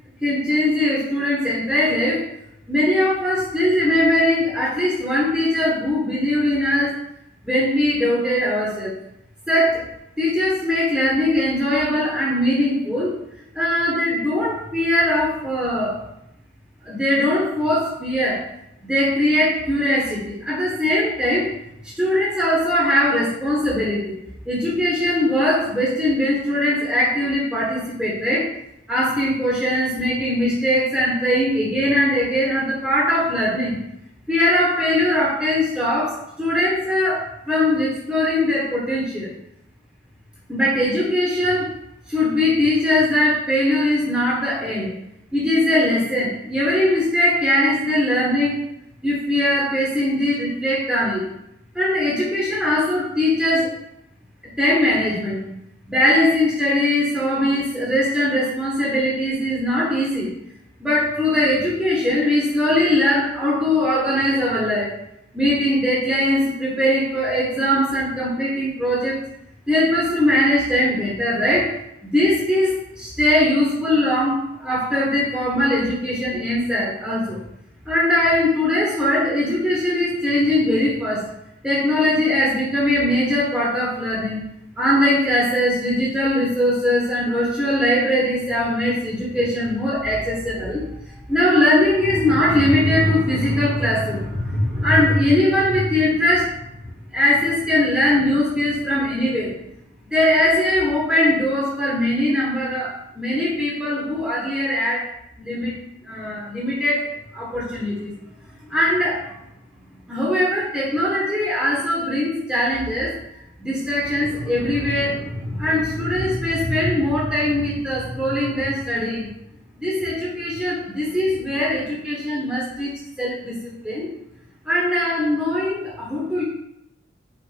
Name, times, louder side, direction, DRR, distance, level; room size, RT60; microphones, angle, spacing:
voice 1, 0.2-2.2 2.7-6.9 7.4-8.9 9.5-9.8 10.2-13.1 13.5-16.0 16.8-18.4 18.8-21.5 21.8-24.1 24.4-28.5 28.9-33.8 34.3-39.3 40.5-41.7 42.1-44.9 45.3-48.6 49.0-51.2 51.7-53.7 54.6-55.4 55.9-60.3 60.8-64.9 65.3-69.2 69.7-71.7 72.0-77.4 77.8-81.2 81.6-84.4 84.7-90.8 91.3-96.5 97.1-99.5 100.1-105.1 105.4-105.7 106.0-108.1 108.6-109.3 110.1-113.1 113.6-119.3 119.8-123.5 123.8-124.1 124.6-126.4, left 1 dB, ahead, -7 dB, 1.4 m, -20 dB
5.7 x 4.2 x 5.3 m, 0.84 s
head